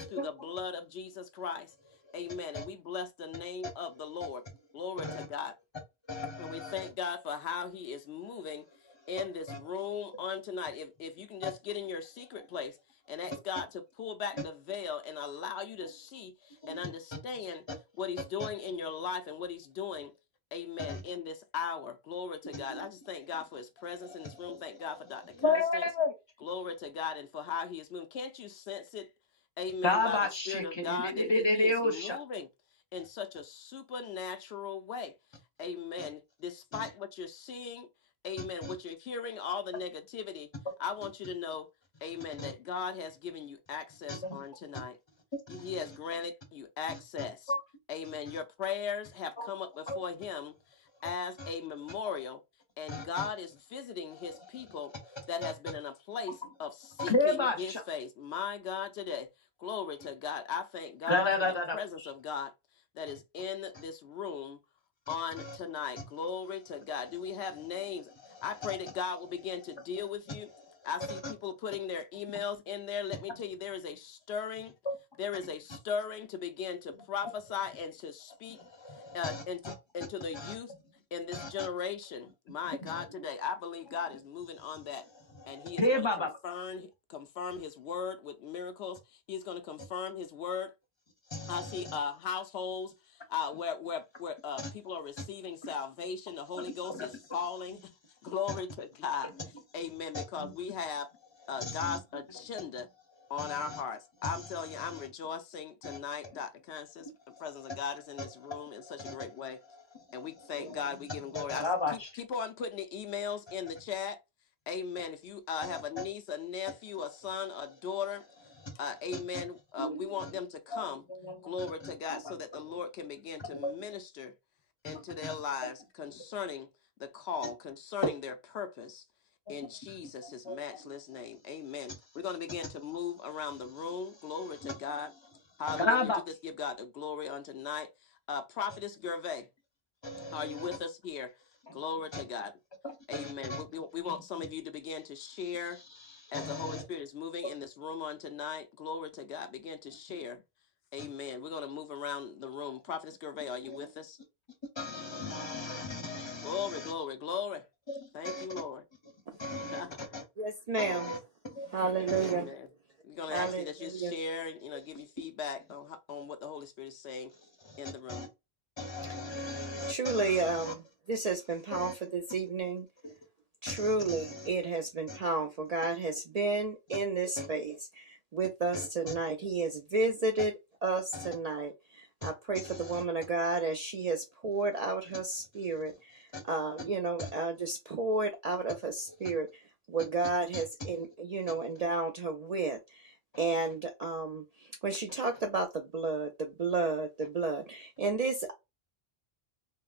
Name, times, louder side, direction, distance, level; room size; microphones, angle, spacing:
voice 1, 0.0-1.7 2.1-4.4 4.7-5.6 6.4-8.7 9.1-12.8 13.1-17.6 18.0-20.1 20.5-25.9 26.4-29.1 29.6-30.2 30.5-32.5 32.9-35.1 35.6-37.9 38.2-40.5 40.8-41.7 42.0-45.0 45.5-47.5 47.9-52.4 52.8-54.9 55.3-59.3 59.6-62.5 62.9-64.6 65.1-68.1 68.4-70.5 70.8-74.7 75.2-78.6 79.1-80.7 81.1-85.1 85.5-90.7 91.5-97.9 98.2-101.1 101.5-102.9 103.3-107.1 107.4-109.6 110.1-114.2 114.7-118.2 118.7-121.1 121.4-124.3 124.8-126.7 127.0-129.0 129.5-135.1 135.6-136.1 136.4-137.9 138.3-139.5 140.3-141.3 141.7-142.6 143.1-145.8 146.3-150.4 150.9-154.2 156.4-157.7 158.1-158.8 159.7-160.1 162.1-162.7 163.0-167.3 167.8-168.3, left 6 dB, 80° left, 0.8 m, -38 dB
voice 2, 6.1-6.7 9.5-9.6 11.4-11.5 16.6-16.8 20.9-21.0 22.5-22.8 24.4-24.6 25.4-26.1 29.8-32.2 36.0-36.1 36.7-36.8 38.6-38.7 42.4-42.5 44.1-44.4 45.5-45.7 47.5-47.6 49.4-49.5 49.9-50.0 51.4-51.5 52.9-53.3 55.4-55.5 57.0-57.8 61.1-61.8 65.4-65.6 71.2-71.3 74.9-75.0 78.6-79.7 80.4-80.5 81.3-81.7 82.8-83.0 85.6-86.3 91.3-91.7 95.6-95.7 96.6-96.7 96.9-97.1 100.1-100.5 101.7-102.0 103.4-103.8 105.8-106.0 109.0-109.1 110.6-110.7 111.3-112.1 115.7-116.0 119.8-120.0 120.7-120.8 121.2-121.3 122.1-122.2 123.6-123.7 124.8-125.4 130.5-130.6 134.6-134.7 135.7-136.2 140.0-140.7 142.1-142.2 143.1-143.6 146.3-146.8 153.7-153.8 154.8-156.9 157.9-158.0 158.2-158.4 159.4-159.8 160.1-160.2 160.8-161.2 161.5-161.7 162.1-162.3 163.4-163.5 167.7-167.8 168.1-168.3 168.8-170.7 171.7-171.9 173.0-173.1 173.7-174.4 175.1-175.2 177.4-177.5 178.7-178.8 179.1-179.2 181.1-181.3 182.2-182.3 182.8-183.0 187.2-187.3 190.5-190.6, left 2 dB, 30° left, 0.7 m, -33 dB
voice 3, 160.4-161.2 161.7-162.6 163.3-164.2 169.9-172.9 173.6-189.6 189.9-198.5, right 3 dB, 55° right, 0.4 m, -32 dB
3.6 x 2.0 x 2.4 m
omnidirectional pair, 1.1 m